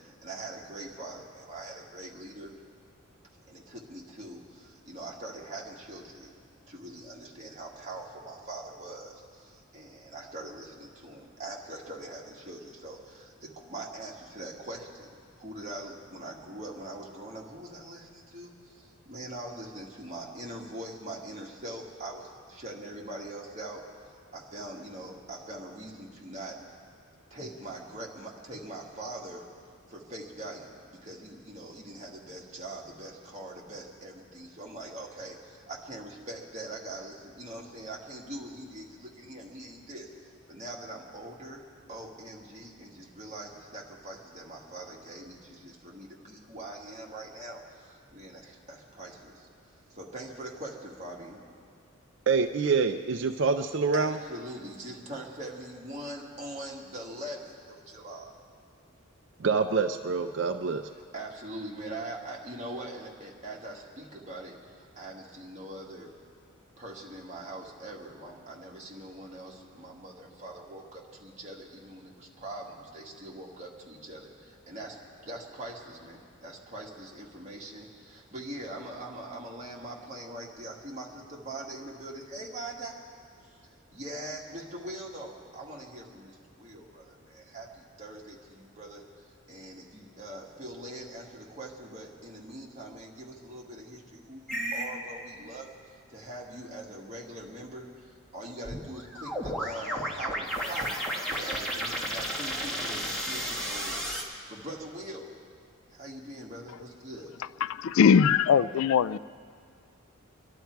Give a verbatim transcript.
And I had a great father. I had a great leader. And it took me to, you know, I started having children to really understand how powerful my father was. And I started listening to him after I started having children. So the, my answer to that question, who did I, when I grew up, when I was growing up, who was I listening to? Man, I was listening to my inner voice, my inner self. I was shutting everybody else out. I found, you know, I found a reason to not take my, my take my father for face value because he, you know, he didn't have the best job, the best car, the best everything. So I'm like, okay, I can't respect that. I gotta listen. You know what I'm saying? I can't do what he did. Look at him, he ain't this. But now that I'm older, O M G, and just realize the sacrifices that my father gave me just, just for me to be who I am right now, man, that's, that's priceless. So thanks for the question, Fabi. Hey, E A, is your father still around? Absolutely. Just turned seventy-one on the eleventh of July. God bless, bro. God bless. Absolutely, man. I, I you know what? As I speak about it, I haven't seen no other person in my house ever. I never seen no one else. My mother and father woke up to each other, even when it was problems. They still woke up to each other, and that's that's priceless, man. That's priceless information. But yeah, I'm a, I'm a, I'm a land my plane right there. I see my sister Vonda in the building. Hey, Vonda. Yeah, Mister Will, though. I want to hear from Mister Will, brother, man. Happy Thursday to you, brother. And if you uh, feel led, answer the question. But in the meantime, man, give us a little bit of history. Who you are, bro. We'd love to have you as a regular member. All you got to do is click the uh, But Brother Will, how you been, brother? What's good? Oh, good morning.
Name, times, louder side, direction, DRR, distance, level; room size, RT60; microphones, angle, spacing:
voice 1, 0.0-2.5 3.5-6.4 6.6-15.1 15.4-26.6 27.3-29.5 29.9-51.4 53.9-58.3 61.0-66.1 66.8-82.9 83.4-100.9 101.2-105.3 105.9-107.3, right 1 dB, 30° right, -2 dB, 1.9 m, -42 dB
voice 2, 52.3-54.2 59.4-60.9, right 5 dB, 55° right, 7 dB, 0.5 m, -26 dB
sound 1, 94.5-94.9 98.6-104.2, equal, 5° left, 1.5 m, -33 dB
voice 3, 107.6-109.2, left 7 dB, 75° left, 16 dB, 0.3 m, -21 dB
25.0 x 11.5 x 4.6 m, 2.2 s
head